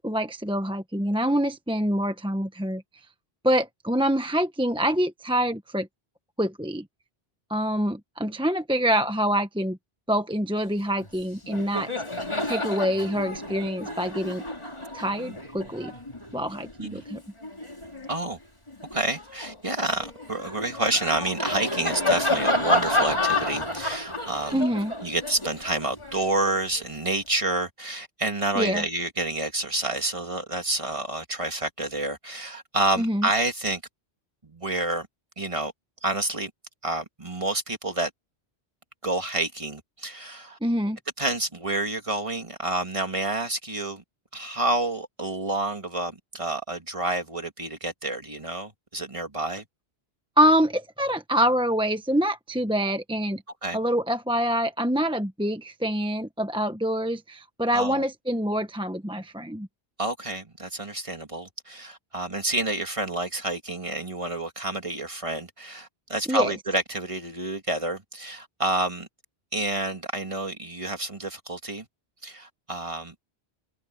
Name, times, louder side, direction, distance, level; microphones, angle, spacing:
voice 1, 0.0-2.8 3.4-5.9 6.4-6.8 7.5-9.8 10.1-11.9 12.4-14.4 14.9-15.9 16.3-17.2 24.5-24.9 28.6-28.8 33.0-33.3 40.6-41.0 50.4-53.4 53.7-59.7 66.3-66.5, equal, 5° right, 0.9 m, -25 dB
Laughter, 11.0-11.2 11.4-18.2 18.7-26.9, left 1 dB, 25° left, 3.4 m, -30 dB
voice 2, 18.1-18.4 18.9-24.6 25.0-33.8 34.4-35.1 35.4-35.7 36.0-36.5 36.8-38.1 39.0-40.6 41.2-44.0 44.3-49.6 53.6-53.8 57.7-58.1 60.0-69.1 69.5-71.9 72.2-73.1, right 2 dB, 30° right, 2.3 m, -29 dB
omnidirectional pair, 1.1 m